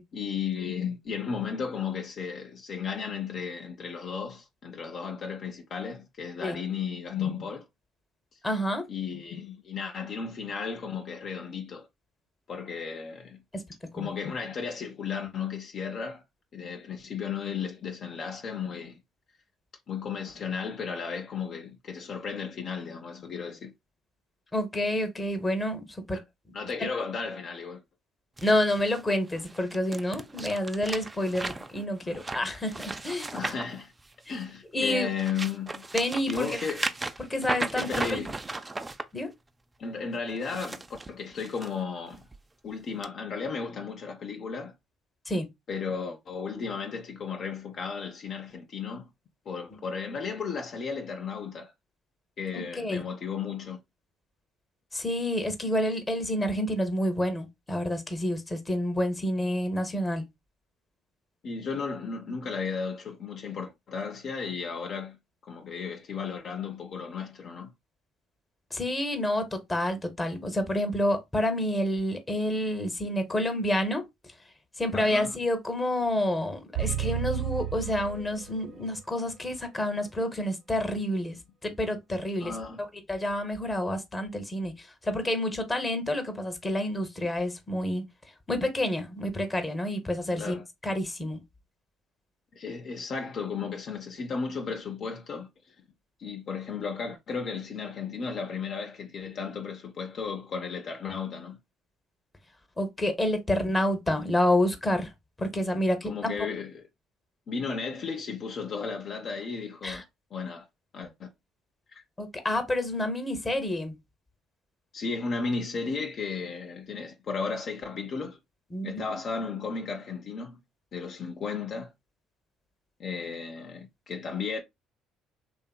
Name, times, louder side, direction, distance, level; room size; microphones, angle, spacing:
voice 1, 0.1-7.7 8.9-11.9 12.5-13.4 13.9-16.2 16.5-19.0 19.9-23.7 26.1-26.2 26.5-27.8 33.3-33.9 34.3-35.8 36.3-36.9 37.8-38.3 39.8-42.2 42.6-44.7 45.7-49.1 49.5-51.7 52.4-53.8 61.4-65.2 65.4-67.7 74.9-75.3 82.4-82.8 90.4-90.6 92.6-95.7 96.2-101.6 106.0-106.8 107.5-110.0 110.3-110.7 110.9-111.3 111.9-112.0 114.9-118.4 118.8-120.6 120.9-121.9 123.0-124.6, left 5 dB, 55° left, 0.5 m, -34 dB
voice 2, 8.4-8.8 13.5-13.6 14.0-14.1 24.5-26.2 26.8-26.9 28.4-33.3 34.7-35.1 35.9-36.5 37.3-38.2 39.1-39.3 45.3-45.5 52.5-53.0 54.9-60.2 68.7-74.0 74.8-82.5 82.8-88.0 88.5-90.6 90.8-91.4 102.8-105.1 105.4-106.3 109.8-110.0 112.2-114.0 118.7-119.2, left 1 dB, 20° left, 0.8 m, -29 dB
sound 1, 28.4-34.5 35.0-39.0 40.3-41.7 42.1-42.4 43.0-43.1, right 2 dB, 20° right, 0.3 m, -36 dB
sound 2, 76.7-78.9, right 11 dB, 70° right, 1.0 m, -32 dB
2.8 x 2.4 x 2.3 m
supercardioid pair, 70°, 0 cm